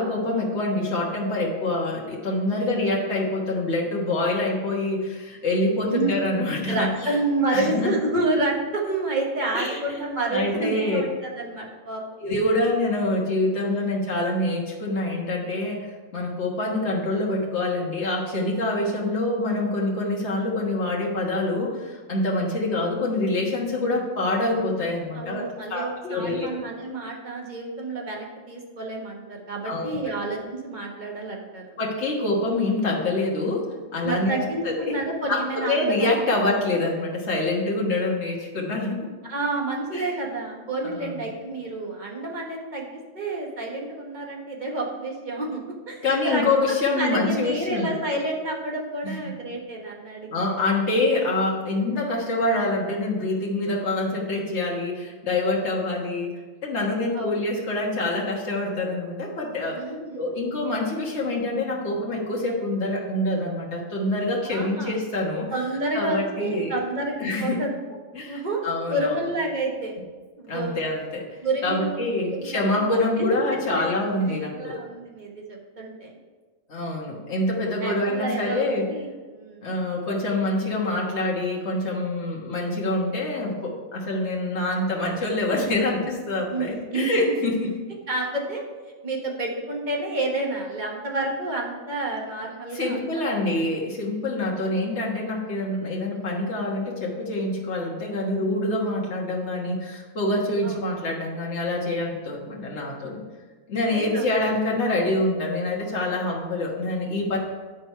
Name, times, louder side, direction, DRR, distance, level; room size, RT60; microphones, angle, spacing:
voice 1, 0.0-7.9 9.5-11.0 12.2-25.4 25.7-26.5 29.6-30.1 31.8-34.9 35.3-39.1 39.9-40.1 40.8-41.2 46.0-47.9 49.0-49.3 50.3-56.3 56.6-59.8 60.1-65.5 65.9-66.7 67.2-67.6 68.1-69.1 70.5-71.3 71.6-74.8 76.7-78.9 79.6-87.7 92.7-103.2 103.7-107.4, left 2 dB, 70° left, -2 dB, 1.6 m, -26 dB
voice 2, 2.5-2.8 5.8-6.2 6.7-12.3 13.7-13.9 25.1-31.6 34.0-36.1 39.3-45.6 45.9-50.5 57.1-57.3 59.6-60.2 64.5-64.9 65.5-67.7 68.3-70.0 70.4-70.8 71.4-72.0 72.3-72.9 73.2-73.4 73.7-74.0 74.5-76.1 77.8-79.7 80.0-80.2 86.5-87.1 88.1-88.6 89.0-93.6 94.2-94.3 100.6-100.8 102.3-102.4 103.7-104.2, right 2 dB, 40° right, -1 dB, 1.5 m, -29 dB
10.5 x 4.6 x 5.5 m, 1.3 s
omnidirectional pair, 1.2 m